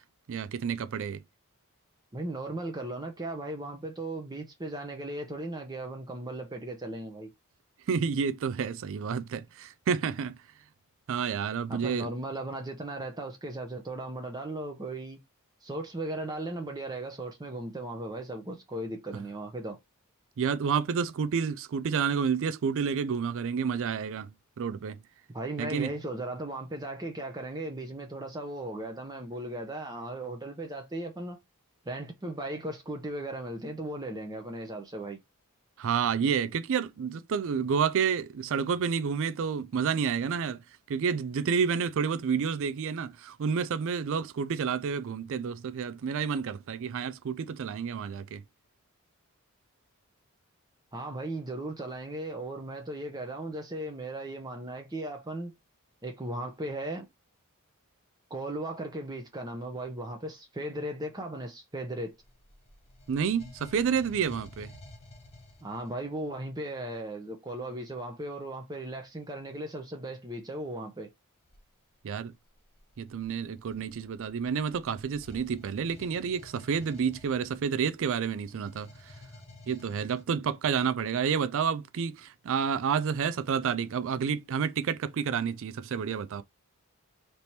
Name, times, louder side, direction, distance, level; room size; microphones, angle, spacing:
voice 1, 0.3-1.2 7.9-10.3 11.1-12.1 20.4-25.0 25.6-25.9 35.8-40.6 40.9-48.4 63.1-64.7 72.0-72.3 73.0-79.2 79.7-86.4, right 6 dB, 60° right, 0.4 m, -29 dB
voice 2, 2.1-7.3 11.7-15.2 15.6-19.8 25.3-31.4 31.9-35.2 50.9-55.5 56.0-57.1 58.3-62.1 65.6-71.1, right 1 dB, 20° right, 0.7 m, -37 dB
sound 1, 62.0-66.1 71.4-71.7 72.4-80.2, left 2 dB, 30° left, 1.1 m, -52 dB
3.4 x 2.9 x 4.2 m
head